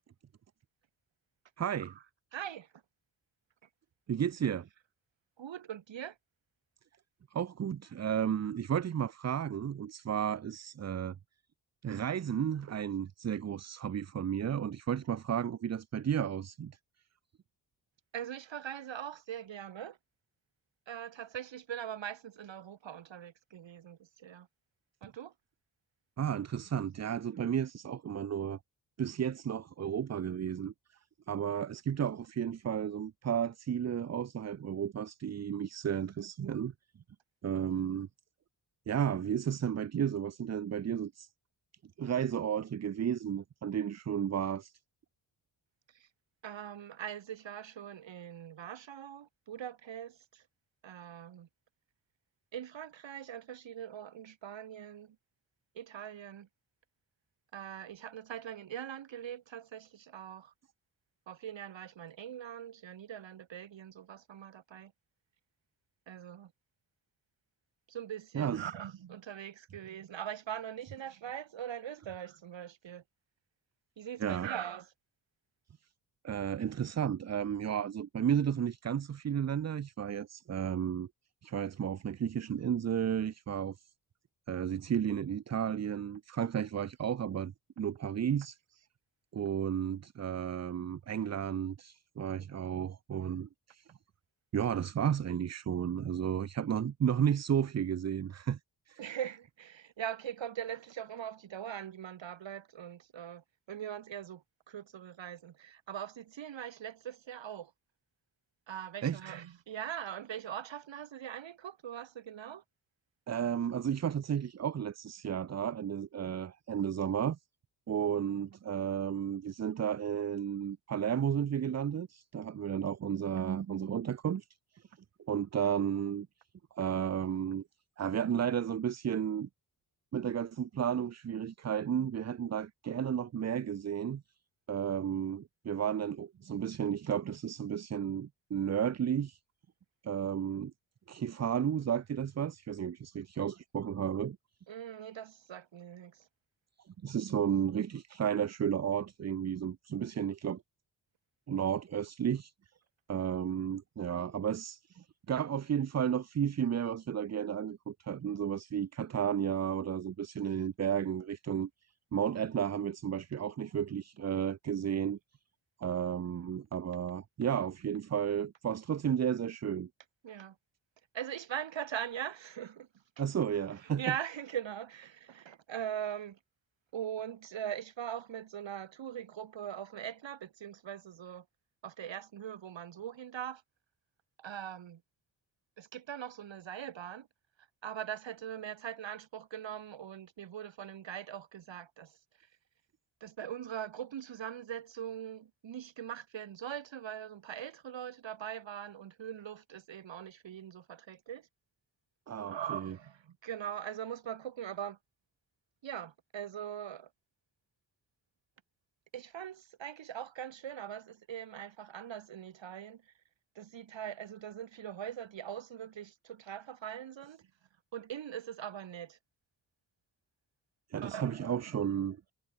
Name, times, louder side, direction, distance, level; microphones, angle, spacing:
voice 1, 1.6-1.9 4.1-4.7 7.3-11.2 11.8-16.8 26.2-28.6 29.0-30.7 31.3-36.7 37.4-38.1 38.9-41.3 42.0-44.7 68.3-68.7 74.2-74.5 76.2-81.1 81.4-83.8 84.5-88.6 89.3-93.8 94.5-98.6 98.9-99.0 109.0-109.2 113.3-117.4 117.9-124.5 124.8-124.9 125.3-126.3 126.8-127.6 128.0-129.5 130.1-134.2 134.7-139.4 140.0-140.7 141.1-144.4 147.0-150.6 151.5-152.5 153.1-161.7 162.1-165.2 165.8-169.9 173.2-174.0 202.3-203.0 220.9-222.2, right 9 dB, 40° right, 0.5 m, -33 dB
voice 2, 2.3-2.7 5.4-6.2 18.1-20.0 20.9-24.5 25.0-25.3 46.4-50.4 50.8-51.5 52.5-55.2 55.8-56.5 57.5-60.5 61.3-64.9 66.1-66.5 67.9-73.0 74.0-74.9 99.0-107.7 108.7-112.6 144.7-146.3 170.2-170.6 171.1-172.9 174.0-176.4 176.9-181.4 181.8-183.6 184.4-185.0 185.8-187.3 187.8-192.1 193.2-201.4 202.4-205.0 205.8-207.1 209.1-213.0 213.6-217.4 217.9-219.2 221.0-221.8, right 10 dB, 90° right, 1.8 m, -41 dB
wide cardioid pair, 170°, 44 cm